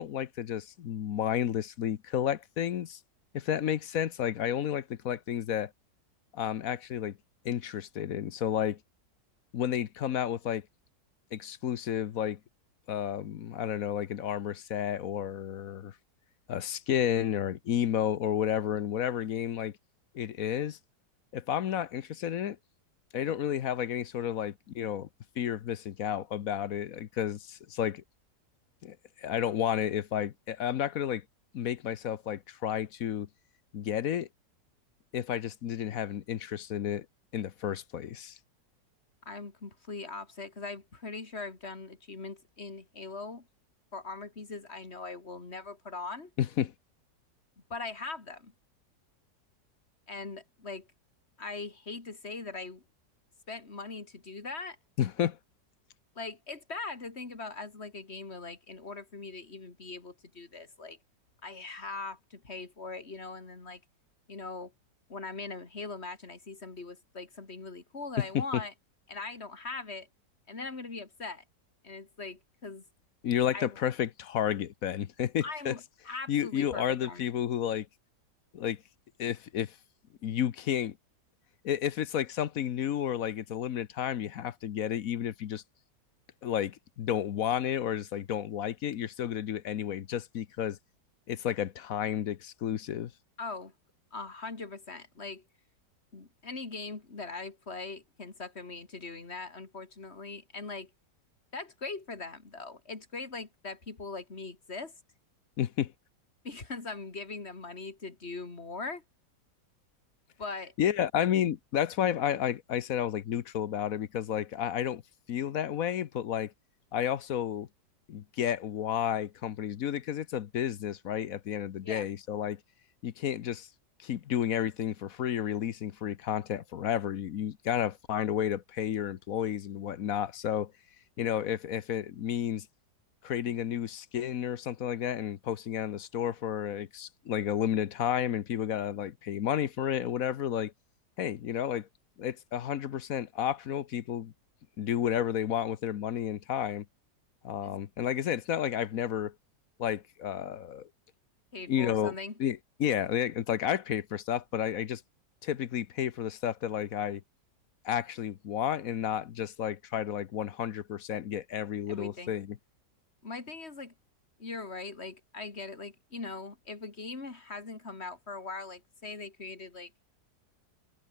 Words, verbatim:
don't like to just mindlessly collect things, if that makes sense. Like I only like to collect things that I'm actually like interested in. So like when they come out with like exclusive like um I don't know, like an armor set or a skin or an emote or whatever in whatever game like it is, if I'm not interested in it, I don't really have like any sort of like, you know, fear of missing out about it because it's like I don't want it if I I'm not gonna like make myself like try to get it if I just didn't have an interest in it in the first place. I'm complete opposite because I'm pretty sure I've done achievements in Halo for armor pieces I know I will never put on, but I have them. And like, I hate to say that I spent money to do that. Like, it's bad to think about as like a gamer, like in order for me to even be able to do this, like I have to pay for it, you know, and then like, you know, when I'm in a Halo match and I see somebody with like something really cool that I want and I don't have it, and then I'm going to be upset. And it's like, because you're like I, the perfect target, Ben. I'm you you are the target. People who like like if if you can't, if it's like something new or like it's a limited time, you have to get it, even if you just like don't want it or just like don't like it, you're still gonna do it anyway, just because it's like a timed exclusive. Oh, a hundred percent. Like any game that I play can sucker me into doing that, unfortunately. And like that's great for them though. It's great like that people like me exist because I'm giving them money to do more. But yeah, I mean, that's why I, I, I said I was like neutral about it because like I, I don't feel that way, but like I also get why companies do it because it's a business, right? At the end of the yeah. day. So like you can't just keep doing everything for free or releasing free content forever. You you gotta find a way to pay your employees and whatnot. So, you know, if if it means creating a new skin or something like that and posting it on the store for ex like a limited time and people gotta like pay money for it or whatever, like, hey, you know, like it's a hundred percent optional. People do whatever they want with their money and time. Um, and like I said, it's not like I've never like uh paid you for know something. Yeah, it's like I've paid for stuff, but I, I just typically pay for the stuff that like I actually want and not just like try to like one hundred percent get every little Everything. thing. My thing is like you're right, like I get it, like, you know, if a game hasn't come out for a while, like say they created like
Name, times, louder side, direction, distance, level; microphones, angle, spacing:
voice 1, 0.0-3.0 3.3-5.7 6.3-7.1 7.4-8.8 9.5-10.7 11.3-12.4 12.9-15.9 16.5-19.7 20.1-20.8 21.3-22.6 23.1-25.1 25.4-28.0 28.8-31.2 31.5-33.3 33.7-34.3 35.1-37.1 37.3-38.4 46.4-46.7 55.0-55.4 68.2-68.6 73.2-75.8 76.3-77.9 78.5-78.8 79.2-79.8 80.2-81.0 81.6-85.6 86.4-90.8 91.3-93.1 105.6-105.9 110.8-115.0 115.3-116.5 116.9-117.7 118.1-122.6 123.0-123.7 124.0-130.7 131.2-132.7 133.2-140.7 141.2-141.9 142.2-144.3 144.8-146.8 147.4-149.3 149.8-150.9 151.7-152.1 152.4-155.0 155.4-157.2 157.8-162.6, left 10 dB, 60° left, 1.2 m, -31 dB
voice 2, 39.2-43.5 43.9-46.3 47.7-48.5 50.1-50.9 51.4-52.8 53.5-54.8 56.1-61.0 61.4-63.8 64.3-64.7 65.1-68.7 69.1-70.1 70.5-71.4 71.8-72.8 73.5-73.8 75.4-77.3 93.4-93.7 94.1-95.4 96.1-100.9 101.5-104.9 106.4-109.0 110.4-110.7 121.8-122.1 147.6-147.8 151.5-152.4 161.9-162.3 163.2-163.9 164.4-169.9, left 3 dB, 35° left, 3.0 m, -41 dB
omnidirectional pair, 1.9 m